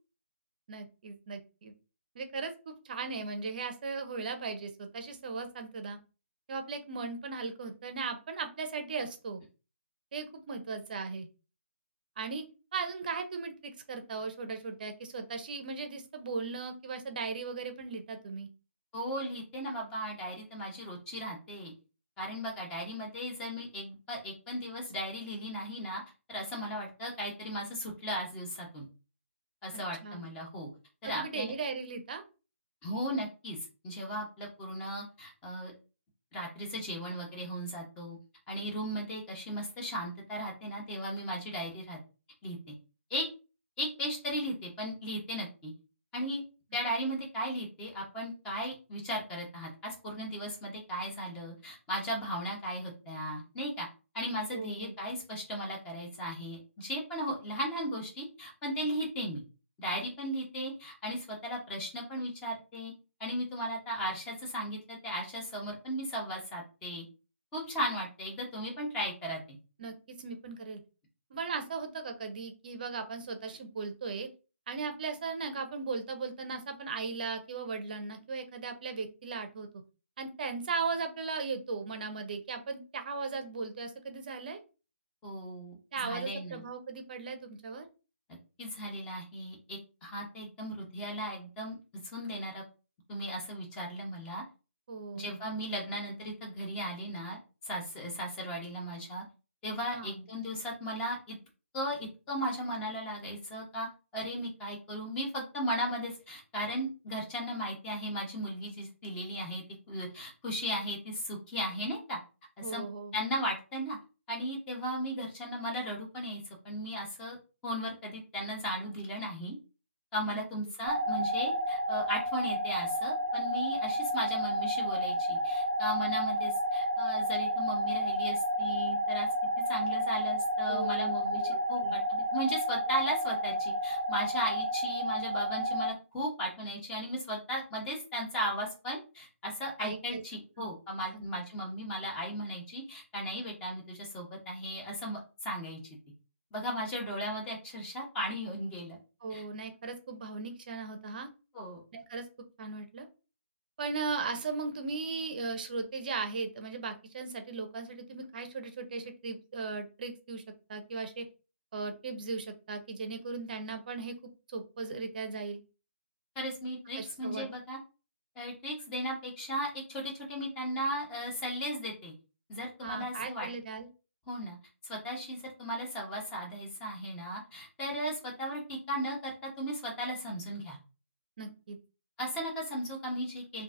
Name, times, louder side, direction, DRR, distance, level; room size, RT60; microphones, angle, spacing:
voice 1, 0.7-1.7 2.2-6.0 6.5-9.4 10.1-11.3 12.2-12.4 12.7-18.5 29.7-30.2 31.0-32.2 54.5-54.9 69.8-70.8 71.3-74.3 74.7-79.7 80.2-84.6 85.9-87.9 94.9-95.3 99.9-100.2 112.6-113.2 120.3-120.4 130.7-132.0 139.8-140.2 140.6-140.7 141.1-141.3 149.2-151.3 151.9-152.2 152.6-153.1 153.8-160.4 160.7-161.2 161.7-164.1 164.5-165.6 167.0-167.5 172.8-173.9 181.4-181.8, right 4 dB, 40° right, 6 dB, 0.6 m, -37 dB
voice 2, 18.9-21.7 22.2-26.0 26.3-28.9 29.6-30.7 31.0-31.5 32.8-33.6 33.8-35.7 36.3-38.2 38.5-42.0 42.4-42.6 43.1-43.3 43.8-45.7 46.1-46.4 46.7-53.9 54.1-59.4 59.8-62.9 63.2-67.0 67.5-69.6 85.2-85.8 86.0-86.6 88.6-91.7 92.1-92.6 93.1-94.4 95.1-97.4 97.6-99.2 99.6-101.4 101.7-103.9 104.1-112.2 112.6-112.8 113.1-114.0 114.3-117.4 117.6-119.5 120.1-129.3 129.7-145.8 146.5-149.0 149.3-149.4 151.5-151.8 166.4-167.8 168.4-172.1 172.5-173.5 174.3-174.6 174.8-180.8 182.2-183.6, equal, 10° left, -1 dB, 0.9 m, -36 dB
sound 1, 120.9-135.9, equal, 90° right, 0.5 m, -31 dB
3.9 x 2.6 x 2.5 m, 0.33 s
figure-of-eight pair, 155°, 7 cm